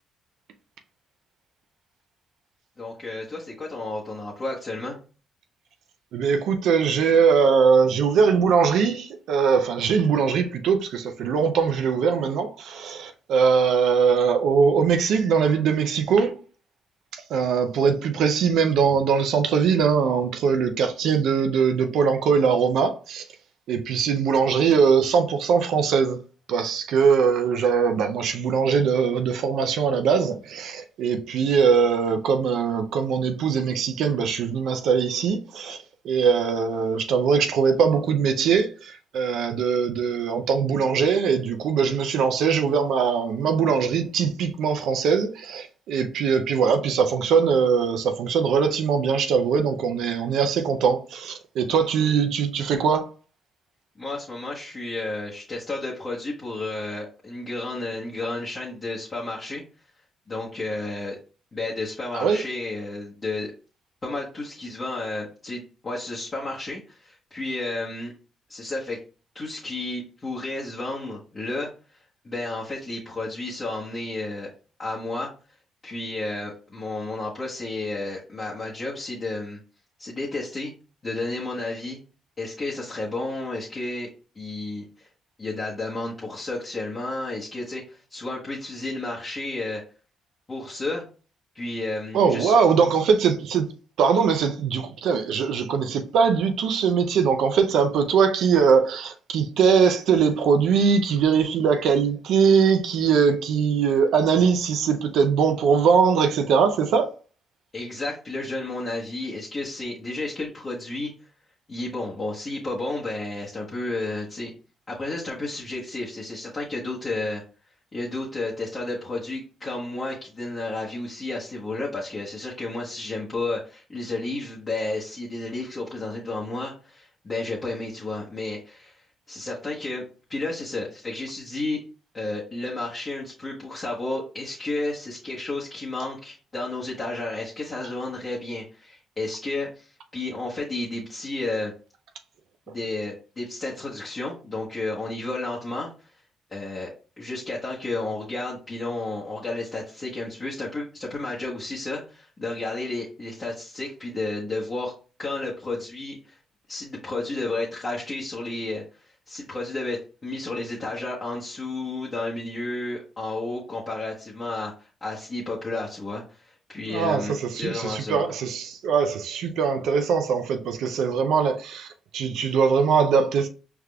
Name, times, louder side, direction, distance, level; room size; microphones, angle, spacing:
voice 1, 2.8-5.0 54.0-59.6 60.3-61.2 61.5-63.5 64.0-68.1 68.5-69.0 69.3-72.0 72.2-74.5 74.8-75.3 75.8-79.6 80.0-80.7 81.0-82.0 82.4-84.1 84.3-85.1 85.4-89.8 90.5-91.0 91.5-92.5 107.7-111.1 111.7-114.5 114.9-117.4 117.9-129.0 129.3-130.0 130.3-131.8 132.1-141.7 142.7-145.9 146.5-146.9 147.2-154.9 155.2-156.4 156.7-168.3, left 2 dB, 35° left, 1.0 m, -32 dB
voice 2, 6.1-16.4 17.1-23.2 23.7-26.2 26.5-35.8 36.0-53.1 62.1-62.4 92.1-93.7 94.0-107.1 166.9-171.9 172.1-173.5, right 6 dB, 80° right, 0.5 m, -21 dB
4.9 x 3.5 x 2.3 m
cardioid pair, 90°, 0 cm